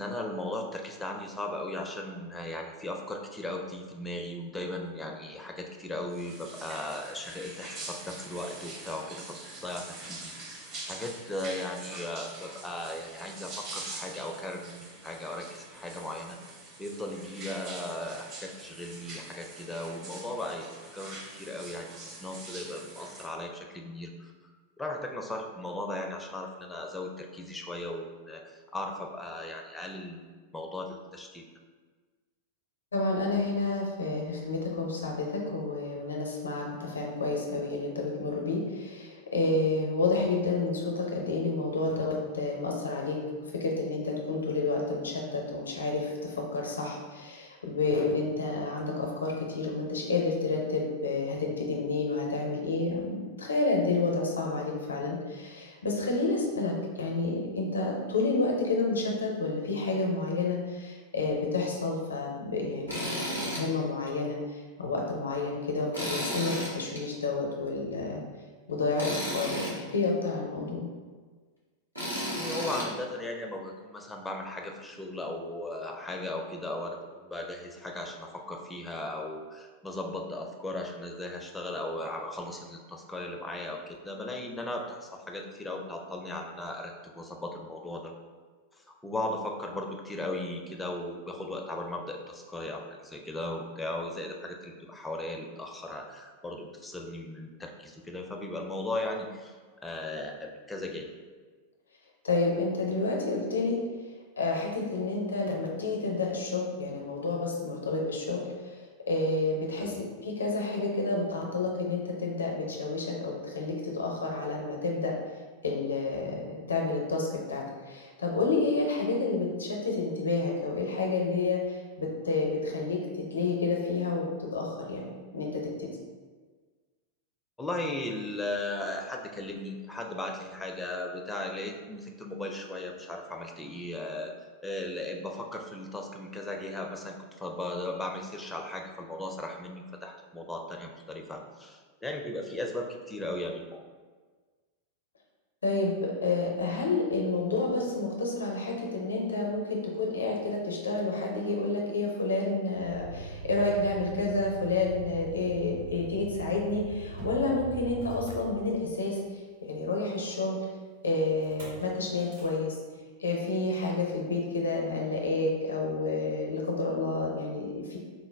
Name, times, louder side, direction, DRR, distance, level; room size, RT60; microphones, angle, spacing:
voice 1, 0.0-16.4 16.8-24.3 24.8-30.3 30.5-31.4 72.4-88.1 89.0-99.6 99.8-101.1 109.8-110.0 127.6-143.8, left 1 dB, 10° left, 2 dB, 0.4 m, -37 dB
sound 1, 6.1-23.3, right 2 dB, 35° right, 0.7 m, -44 dB
voice 2, 32.9-43.2 43.6-64.4 64.8-68.2 68.7-70.9 102.2-103.8 104.4-108.4 108.7-108.8 109.1-109.9 110.2-115.1 115.6-123.0 123.3-125.1 125.3-125.9 145.6-159.2 159.7-160.6 161.0-162.8 163.2-168.0, left 3 dB, 70° left, 0 dB, 0.6 m, -30 dB
Tools, 62.9-63.6 64.1-64.2 65.9-67.0 69.0-69.7 71.9-72.9, equal, 90° right, 0.8 m, -33 dB
Motor vehicle (road), 152.7-159.1 161.4-161.8 162.2-162.5, right 2 dB, 70° right, 1.1 m, -41 dB
3.8 x 2.1 x 3.2 m, 1.4 s
figure-of-eight pair, 90°, 0 cm